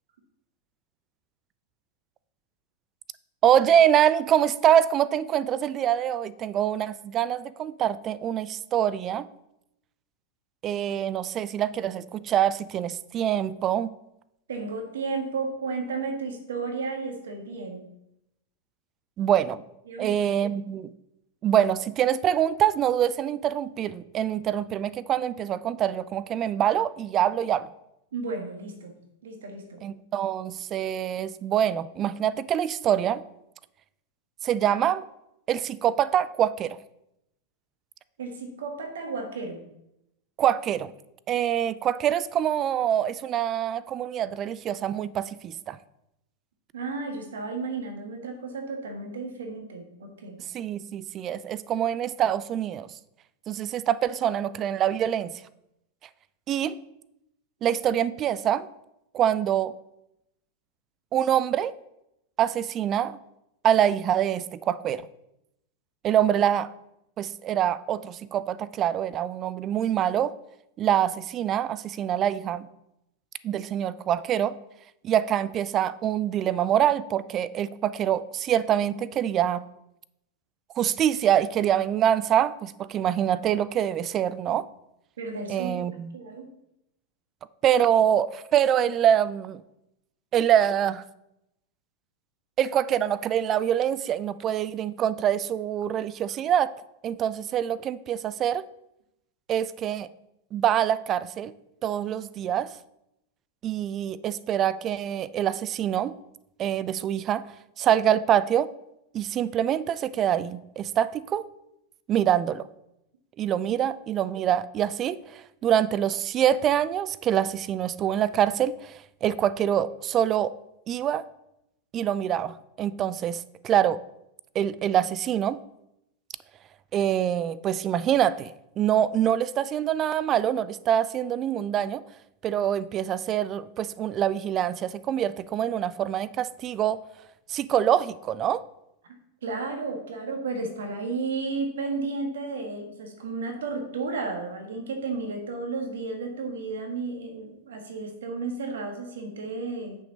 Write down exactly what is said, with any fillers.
Oye, Nani, ¿cómo estás? ¿Cómo te encuentras el día de hoy? Tengo unas ganas de contarte una historia. Eh, no sé si la quieres escuchar, si tienes tiempo. Tengo tiempo, cuéntame tu historia y estoy bien. Bueno, Dígame todo. eh, bueno, si tienes preguntas, no dudes en interrumpir, en interrumpirme que cuando empiezo a contar yo como que me embalo y hablo y hablo. Bueno, listo, listo, listo. Entonces, bueno, imagínate que la historia se llama El psicópata cuaquero. El psicópata guaquero. Cuaquero. Eh, cuaquero es como, es una comunidad religiosa muy pacifista. Ah, yo estaba imaginándome otra cosa totalmente diferente. Ok. Sí, sí, sí, es, es como en Estados Unidos. Entonces esta persona no cree en la violencia. Y la historia empieza cuando un hombre asesina a la hija de este cuaquero. El hombre la, pues era otro psicópata, claro, era un hombre muy malo, la asesina, asesina a la hija del señor cuaquero, y acá empieza un dilema moral, porque el cuaquero ciertamente quería justicia y quería venganza, pues porque imagínate lo que debe ser, ¿no? Perder su Em, hija, claro. pero, pero el, em, el, eh, el cuaquero no cree en la violencia y no puede ir en contra de su religiosidad. Entonces él lo que empieza a hacer es que va a la cárcel todos los días y espera que el asesino eh, de su hija salga al patio y simplemente se queda ahí, estático, mirándolo. Y lo mira y lo mira. Y así, durante los siete años que el asesino estuvo en la cárcel, el cuaquero solo iba y lo miraba. Entonces, claro, el, el asesino eh, pues imagínate, no, no le está haciendo nada malo, no le está haciendo ningún daño, pero empieza a ser, pues un- la vigilancia se convierte como en una forma de castigo psicológico, ¿no? Claro, claro, pero estar ahí pendiente de él, o sea, es como una tortura. Alguien que te mire todos los días de tu vida, mi- eh, así esté uno encerrado, se siente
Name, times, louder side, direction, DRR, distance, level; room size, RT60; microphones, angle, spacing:
voice 1, 3.4-9.3 10.6-13.9 19.2-19.6 20.0-20.9 21.4-27.7 29.8-33.2 34.4-35.0 35.5-36.8 40.4-40.9 41.3-45.8 50.5-52.9 53.5-55.3 56.5-56.8 57.6-58.7 59.1-59.7 61.1-61.7 62.4-63.2 63.6-65.0 66.0-66.7 67.2-70.3 70.8-72.7 73.4-74.5 75.0-79.6 80.8-84.7 85.5-86.1 87.6-89.6 90.3-91.0 92.6-96.7 97.0-98.6 99.5-100.1 100.5-101.5 101.8-102.7 103.6-106.1 106.6-107.4 107.8-108.7 109.1-111.4 112.1-112.6 113.4-120.5 120.9-121.2 121.9-124.0 124.5-125.6 126.9-132.0 132.4-137.0 137.5-138.6, right 10 dB, 30° right, 18 dB, 0.4 m, -25 dB
voice 2, 14.5-17.8 19.9-20.1 28.1-28.9 29.2-29.8 38.2-39.6 46.7-50.4 85.2-85.9 86.1-86.5 113.7-113.8 139.4-150.0, right 4 dB, 65° right, 5 dB, 1.5 m, -33 dB
9.8 x 6.0 x 4.1 m, 0.83 s
figure-of-eight pair, 90°, 0 cm